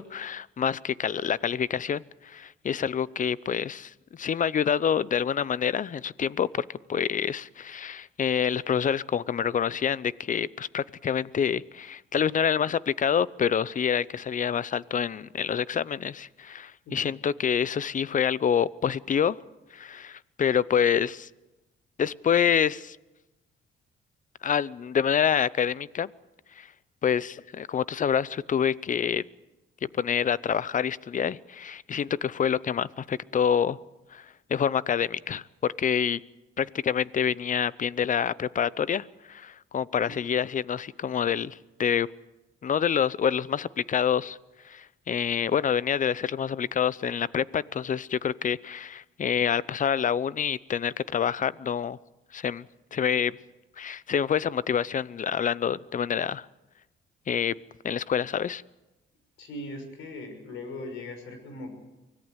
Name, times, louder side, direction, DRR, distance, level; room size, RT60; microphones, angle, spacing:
voice 1, 0.0-19.4 19.7-21.3 22.0-23.0 24.4-26.1 26.6-26.7 27.0-29.2 29.9-33.8 34.1-36.2 36.6-42.1 42.6-44.4 44.6-52.0 52.3-52.6 52.9-53.4 53.8-56.5 57.3-57.5 57.8-58.6, left 8 dB, 40° left, 20 dB, 0.7 m, -27 dB
voice 2, 59.4-61.8, left 2 dB, 90° left, 7 dB, 5.9 m, -39 dB
24.5 x 17.5 x 8.1 m, 1.0 s
cardioid pair, 90°, 20 cm